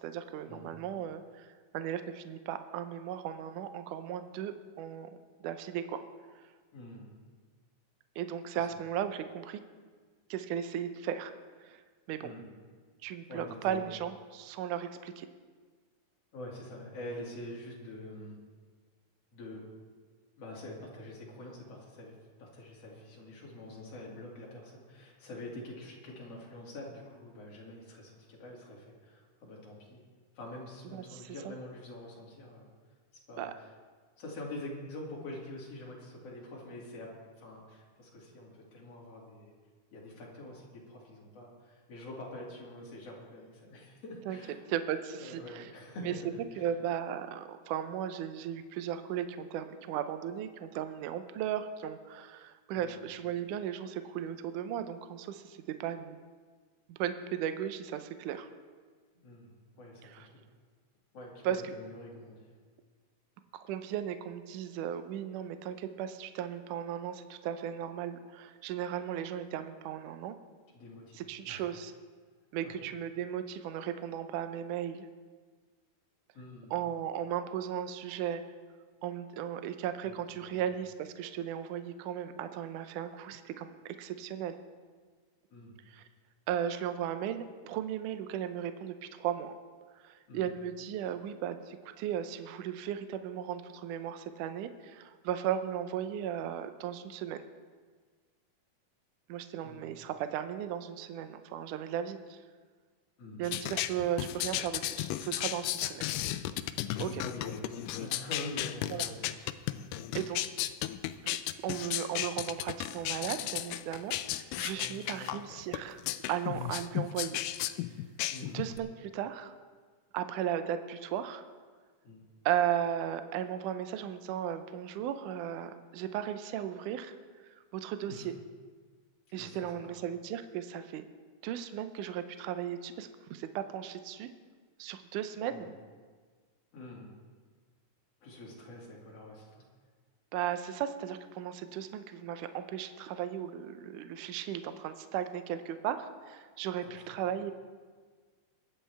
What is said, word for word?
C'est-à-dire que normalement, heu, un élève ne finit pas un mémoire en un an, encore moins deux en d'affilée, quoi. Mmh. Et donc c'est à ce moment-là où j'ai compris qu'est-ce qu'elle essayait de faire. Mais bon, Mmh. tu ne Ouais, elle bloques pas les était gens sans leur expliquer. ouais, c'est ça. Elle essayait juste de, mmh, de bah, ça partager ses croyances et parta sa partager sa vision des choses, mais en faisant ça, elle bloque la personne. Ça avait été quelque ch quelqu'un d'influençable, du coup, bah, jamais il serait senti capable, il serait fait: «Ah bah, tant pis». Enfin, même s même Bah, sans lui c'est dire, ça. même en lui faisant ressentir, heu, c'est pas Bah, ça, c'est un des exemples pourquoi je dis aussi: «J'aimerais que ce soit pas des profs», mais c'est ap enfin, parce qu'aussi on peut tellement avoir des il y a des facteurs aussi que des profs ils ont pas. Mais je repars pas là-dessus, hein, c'est j'ai un problème avec ça. t'inquiète, il y a pas de Heu, souci. ouais. Mais c'est vrai que, bah, enfin moi j'ai j'ai eu plusieurs collègues qui ont term qui ont abandonné, qui ont terminé en pleurs, qui ont bref, Mmh. je voyais bien les gens s'écrouler autour de moi, donc en soi, c c'était pas une bonne pédagogie, ça c'est clair. Mmh. Ouais, c'est un truc qui ouais, qui Parce que commence à mûrir comme on dit. qu'on vienne et qu'on me dise, heu: «Oui, non, mais t'inquiète pas, si tu termines pas en un an, c'est tout à fait normal. Généralement, les gens, ils terminent pas en un an», Tu démotives. c'est une chose. Mais que Ouais. tu me démotives en ne répondant pas à mes mails, Mmh. en en m'imposant un sujet, en me en et qu'après quand tu réalises parce que je te l'ai envoyé quand même: «Attends, elle m'a fait un coup, c'était quand même exceptionnel». Mmh. Heu, je lui envoie un mail, premier mail auquel elle me répond depuis trois mois et elle Mmh. me dit: «Heu, oui, bah, écoutez, heu, si vous voulez véritablement rendre votre mémoire cette année, va falloir me l'envoyer, heu, dans une semaine». Moi, j'étais là en mode: «Mais il Mmh. sera pas terminé dans une semaine, enfin jamais de la vie» et elle me Mmh. dit: «Bah, je peux je peux rien faire de plus, ce sera dans une semaine». OK, Ah oui, il y a une limite, ah oui, d'accord, voilà ouais. et donc en me en me rendant pratiquement malade, bien évidemment, je finis par réussir à l'en à lui envoyer. deux Mmh. semaines plus tard, après la date butoir, Mmh. heu, elle m'envoie un message en me disant, heu: «Bonjour, heu, j'ai pas réussi à ouvrir votre dossier» et Ah j'étais ça, là en c'est mode: «Mais ça grave. veut dire que ça fait deux semaines que j'aurais pu travailler dessus parce que vous vous êtes pas penché dessus? Sur deux semaines?» Mmh. Mmh. Plus le stress avec voilà, ouais, c'est Bah, c'est ça, c'est-à-dire que pendant ces deux semaines que vous m'avez empêché de travailler où le le le fichier il est en train de stagner quelque part, j'aurais pu le travailler.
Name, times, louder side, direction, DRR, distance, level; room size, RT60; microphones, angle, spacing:
voice 1, 0.0-5.1 5.4-6.0 8.2-9.6 10.3-11.3 11.6-11.8 12.1-12.3 13.0-15.3 30.9-31.5 33.4-33.5 44.3-44.4 44.7-45.7 46.0-46.1 46.6-56.2 56.9-58.5 60.1-60.3 61.4-61.7 63.6-70.4 71.2-71.9 72.5-75.1 76.7-78.4 79.0-84.6 85.9-86.0 86.5-89.6 89.9-97.4 99.3-102.4 103.4-106.0 107.0-107.2 108.9-109.1 110.2-110.4 111.2-111.4 111.6-116.0 116.3-117.4 118.5-119.5 120.1-121.4 122.5-127.2 127.7-128.3 129.3-131.1 131.4-134.3 134.8-135.7 140.3-147.5, right 10 dB, 75° right, 9 dB, 1.9 m, -36 dB
voice 2, 6.7-7.1 8.5-8.8 12.2-12.5 13.3-13.9 16.3-18.4 19.3-19.6 20.4-30.0 30.3-32.7 33.3-33.7 34.2-39.5 39.9-44.6 45.1-46.2 46.5-46.7 52.7-53.1 59.1-59.5 59.8-60.4 61.1-62.5 70.7-71.7 72.6-72.7 76.3-76.7 80.0-80.6 85.5-85.7 90.3-90.5 99.6-100.0 103.2-103.4 107.2-109.4 109.7-109.9 114.7-115.4 118.3-118.6 122.0-122.2 128.1-128.3 129.4-130.0 135.5-135.7 136.7-137.1 138.2-139.6 146.8-147.2, left 1 dB, 45° left, -4 dB, 3.3 m, -46 dB
sound 1, 103.4-118.8, left 13 dB, 90° left, 1.8 m, -35 dB
22.5 x 10.0 x 3.4 m, 1.5 s
omnidirectional pair, 4.2 m